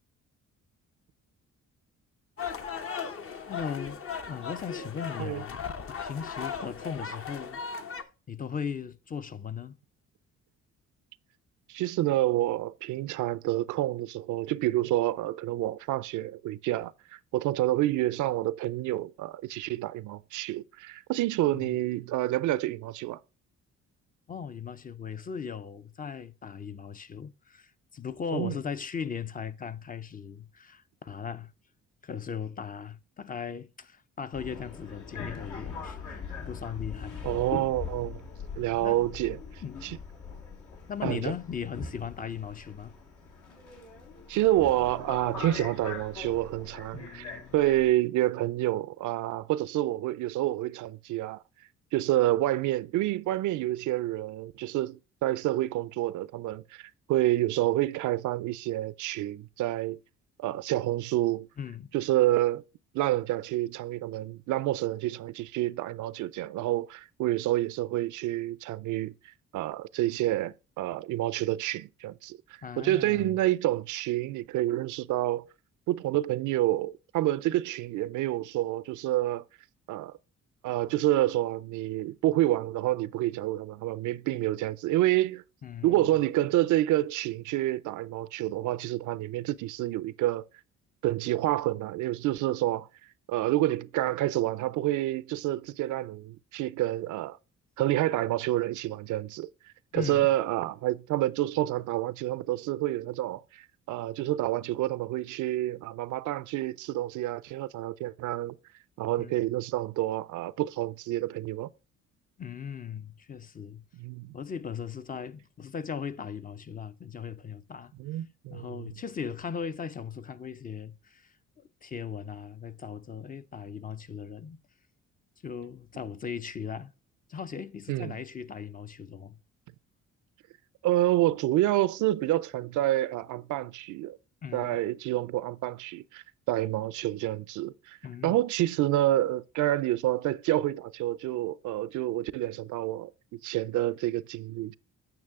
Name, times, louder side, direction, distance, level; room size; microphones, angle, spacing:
sound 1, 2.4-8.0, left 6 dB, 45° left, 0.8 m, -37 dB
voice 1, 3.5-4.0 4.3-7.6 8.3-9.8 21.5-21.8 24.3-31.5 32.0-37.2 38.3-39.1 39.6-39.9 40.9-42.9 46.9-47.6 61.6-61.9 72.6-73.4 85.6-86.1 99.9-100.3 109.2-109.3 112.4-113.8 114.3-118.2 118.5-124.6 125.4-126.9 127.3-129.4 134.4-134.8 138.0-138.4, left 7 dB, 30° left, 0.4 m, -38 dB
voice 2, 11.7-23.2 28.3-28.5 37.2-38.2 38.6-39.4 39.8-40.0 41.0-41.2 44.3-51.4 51.9-60.0 60.4-61.5 61.9-62.6 62.9-69.1 69.5-72.4 72.8-75.4 75.9-79.4 79.9-80.1 80.6-85.4 85.8-90.5 91.0-92.9 93.3-97.4 97.8-99.5 99.9-108.6 109.0-111.7 114.0-114.3 118.0-118.9 127.9-128.2 130.8-134.2 134.5-138.0 138.2-144.8, right 15 dB, 75° right, 0.5 m, -28 dB
Subway metro underground, 34.3-47.9, left 5 dB, 80° left, 2.3 m, -41 dB
8.9 x 6.1 x 3.5 m
cardioid pair, 90°, 30 cm